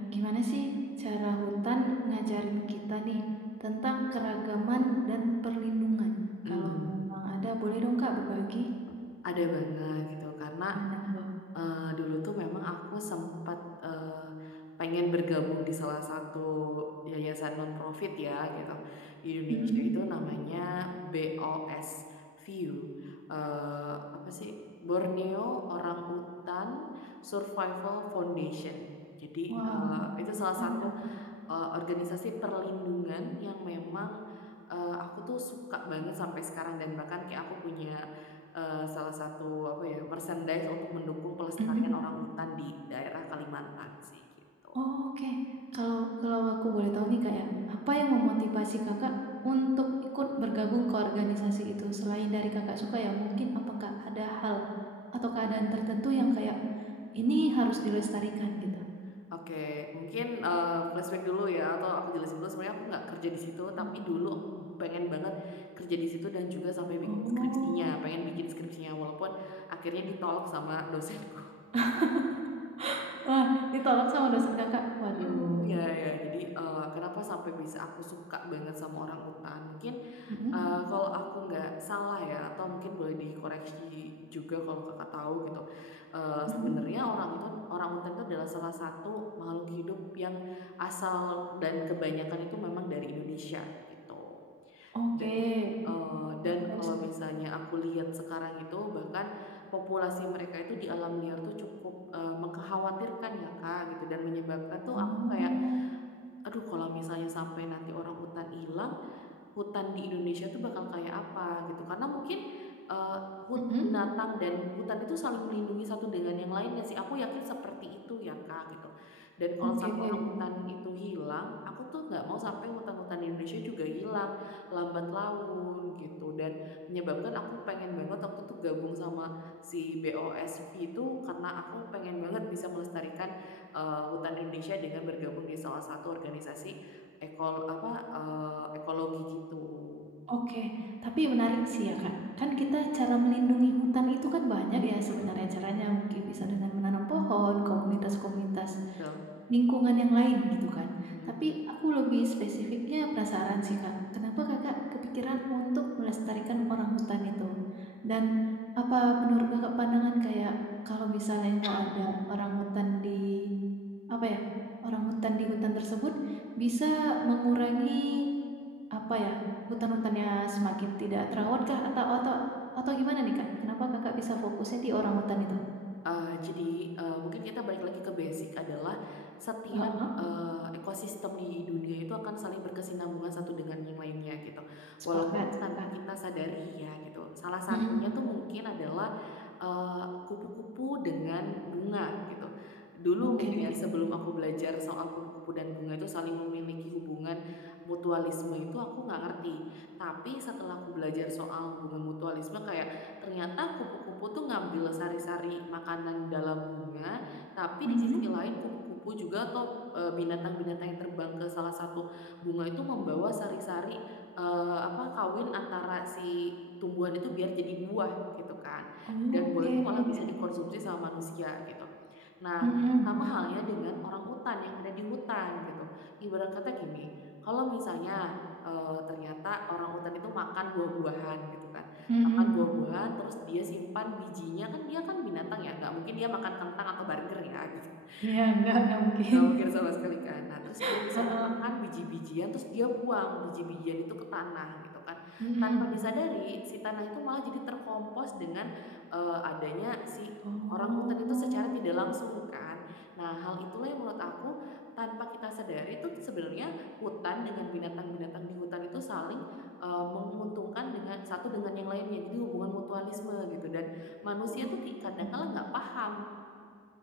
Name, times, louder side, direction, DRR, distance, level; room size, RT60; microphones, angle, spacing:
voice 1, 0.1-0.7 1.0-3.2 3.6-6.2 6.5-8.7 10.7-11.3 19.5-19.9 29.5-29.9 30.6-30.9 41.6-41.8 44.7-45.4 45.7-49.1 49.4-49.9 50.1-54.7 55.1-56.5 57.2-58.8 63.8-63.9 67.1-67.8 71.7-72.4 72.8-75.7 80.3-80.5 86.5-86.7 94.9-95.7 96.4-96.8 104.9-105.8 113.5-113.8 119.6-120.2 140.3-140.7 141.0-142.1 142.4-149.0 149.5-151.5 151.8-154.7 155.1-157.6 158.0-158.3 158.8-160.5 160.9-163.5 164.1-164.4 164.8-168.3 168.9-169.4 169.7-172.4 172.7-175.6 179.7-180.1 185.1-185.4 185.8-185.9 187.7-188.0 193.4-193.7 207.9-208.2 219.1-220.2 222.6-223.1 232.1-232.5 238.2-239.4 240.8-241.6 245.4-245.8 250.4-251.7 264.5-264.7 265.2-265.3, right 2 dB, 30° right, 3 dB, 0.5 m, -30 dB
voice 2, 6.4-7.1 9.2-10.8 11.0-11.1 11.5-21.8 22.1-24.0 24.3-24.5 24.8-28.9 29.2-34.2 34.7-44.2 44.6-44.8 47.5-47.6 59.3-71.6 75.2-84.8 85.1-93.6 94.1-94.4 94.7-95.3 95.8-106.0 106.4-109.3 109.6-129.3 129.7-140.1 145.2-145.7 149.0-149.2 151.1-151.4 161.6-161.8 176.0-179.9 180.2-184.4 184.7-185.8 186.1-216.5 216.8-218.2 218.6-221.9 222.1-222.7 223.0-227.1 227.4-228.4 228.6-232.1 232.4-237.8 238.1-238.4 239.3-244.1 244.3-250.3 250.7-256.0 256.3-259.4 259.8-266.2, left 3 dB, 80° left, 6 dB, 0.5 m, -36 dB
7.8 x 3.0 x 5.2 m, 2.1 s
head